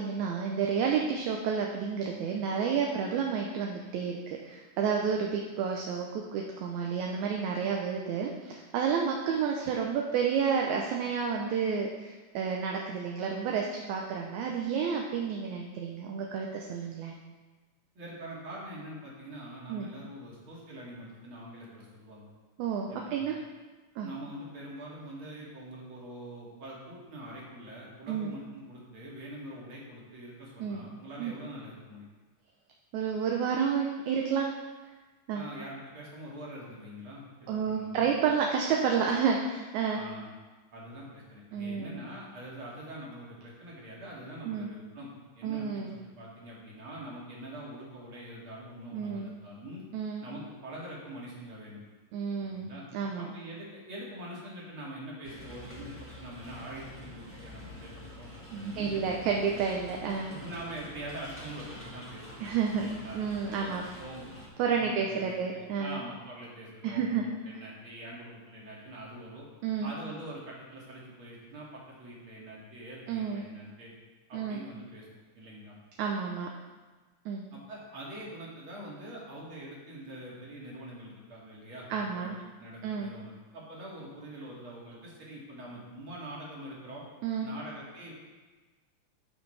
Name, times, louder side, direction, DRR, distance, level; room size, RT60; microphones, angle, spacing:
voice 1, 0.0-17.1 19.7-19.9 22.6-23.4 24.0-24.1 28.1-28.3 30.6-30.8 31.2-31.3 32.9-34.6 35.3-35.4 37.5-40.0 41.5-42.0 44.4-44.7 45.4-46.0 48.9-49.3 49.9-50.2 52.1-53.3 58.5-60.3 62.4-63.8 64.6-66.0 66.8-67.2 69.6-69.9 73.1-73.4 74.3-74.6 76.0-76.5 77.3-77.5 81.9-82.4 82.8-83.1 87.2-87.5, right 6 dB, 75° right, 0 dB, 2.0 m, -30 dB
voice 2, 17.9-22.3 22.9-23.3 24.0-32.1 35.3-38.1 39.9-40.3 40.7-45.9 46.2-49.8 50.2-51.8 52.4-52.8 53.2-59.2 60.3-63.2 63.9-64.3 64.6-69.4 69.8-73.9 74.3-75.1 75.3-75.7 77.5-82.3 82.6-87.0 87.4-88.1, right 1 dB, 45° right, -5 dB, 2.8 m, -44 dB
sound 1, 55.2-64.5, equal, 10° left, 0.5 m, -47 dB
14.5 x 5.7 x 3.3 m, 1.3 s
omnidirectional pair, 3.5 m